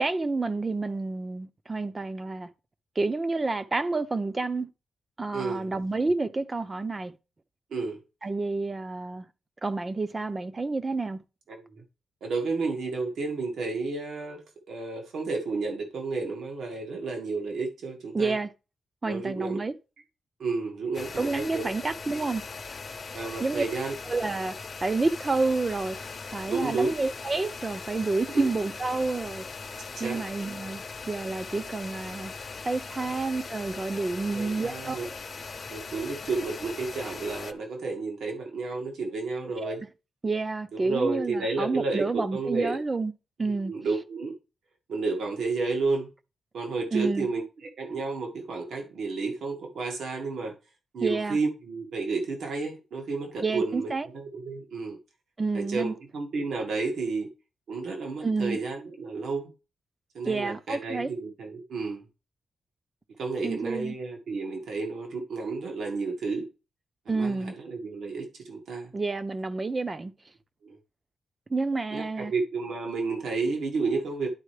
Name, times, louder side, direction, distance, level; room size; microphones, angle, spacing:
voice 1, 0.0-2.5 3.0-4.7 5.2-7.1 8.2-9.3 9.6-11.2 18.1-18.5 19.0-19.7 21.2-22.4 23.4-23.6 24.1-29.5 30.0-32.3 32.7-35.0 39.6-39.8 40.2-43.1 43.4-43.7 46.9-47.3 51.0-51.4 53.4-54.1 55.4-55.9 58.2-58.6 60.3-61.1 63.4-63.9 67.1-67.5 68.9-70.1 71.5-72.3, right 3 dB, 25° right, 0.7 m, -29 dB
voice 2, 5.3-5.7 7.7-8.0 11.5-11.8 12.2-18.3 19.0-19.6 20.4-21.7 22.1-22.3 23.1-24.0 26.5-26.9 28.3-28.4 30.0-30.2 34.3-35.1 35.7-39.8 40.7-42.8 43.4-44.3 44.9-46.1 46.5-50.5 50.9-55.0 55.5-57.3 57.7-59.5 60.1-62.1 63.2-66.5 67.1-68.9 70.6-70.8 71.9-74.3, right 3 dB, 80° right, 1.8 m, -31 dB
sound 1, 20.9-37.5, left 4 dB, 40° left, 0.8 m, -40 dB
11.5 x 4.3 x 3.3 m
cardioid pair, 105°, 0 cm